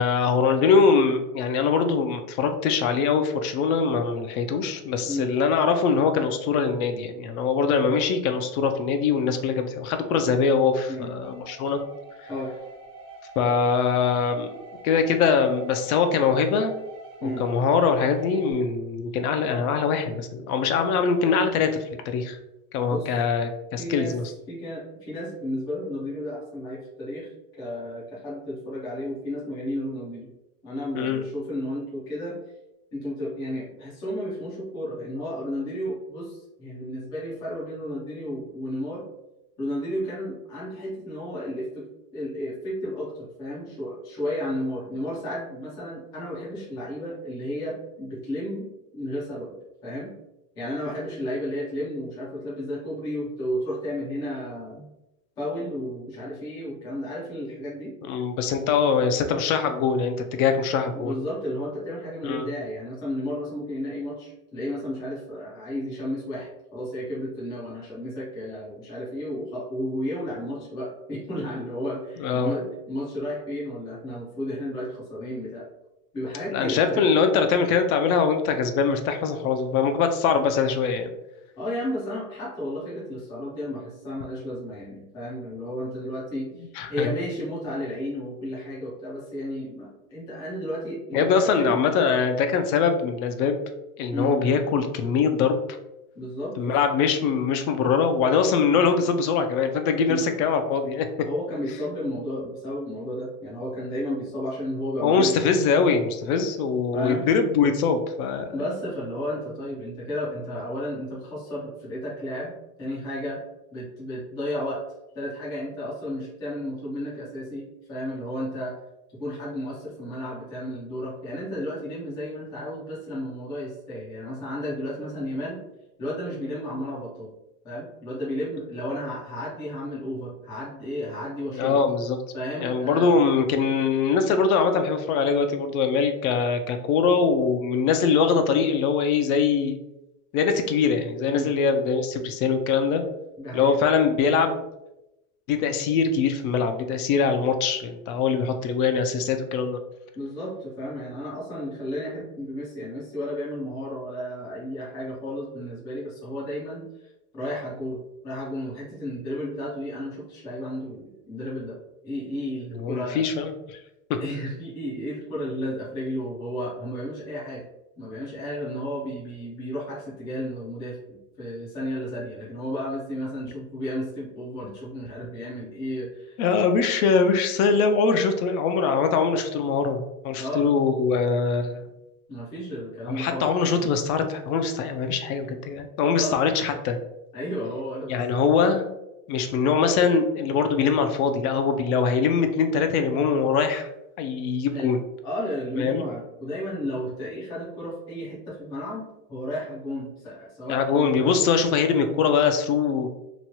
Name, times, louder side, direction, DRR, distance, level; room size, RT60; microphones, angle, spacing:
voice 1, 0.0-11.8 13.4-16.7 17.2-22.4 22.7-24.2 30.9-31.2 58.0-61.1 62.2-62.5 72.2-72.5 76.5-81.1 86.8-87.1 91.1-93.6 94.0-95.6 96.6-101.1 105.0-108.5 131.6-132.2 132.6-139.8 140.3-143.0 143.5-144.6 145.5-149.8 162.8-163.8 176.4-181.9 183.1-187.0 188.1-188.9 189.3-193.9 194.2-195.0 195.8-196.0 200.7-203.1, left 5 dB, 65° left, 6 dB, 0.5 m, -23 dB
sound 1, 11.2-18.5, right 3 dB, 45° right, 0.8 m, -45 dB
voice 2, 22.9-23.2 23.7-24.1 24.5-27.3 27.6-30.3 30.6-32.4 32.9-39.0 39.6-41.9 42.1-48.7 48.9-49.5 49.8-50.1 50.6-54.8 55.4-58.0 60.9-75.6 76.1-77.1 81.6-91.8 94.1-94.4 96.2-96.7 100.1-100.3 101.2-105.5 106.9-107.3 108.5-112.5 112.8-113.4 113.7-114.8 115.1-118.8 119.2-125.6 126.0-127.3 127.6-131.8 132.3-133.2 141.2-141.5 143.4-143.8 150.2-156.8 157.3-161.8 162.0-163.3 164.2-167.6 168.0-176.4 180.4-180.7 182.3-183.5 186.1-186.7 187.3-188.2 194.7-194.9 195.2-201.1, equal, 10° left, -6 dB, 0.3 m, -33 dB
3.0 x 2.2 x 2.8 m, 0.92 s
supercardioid pair, 150°, 47 cm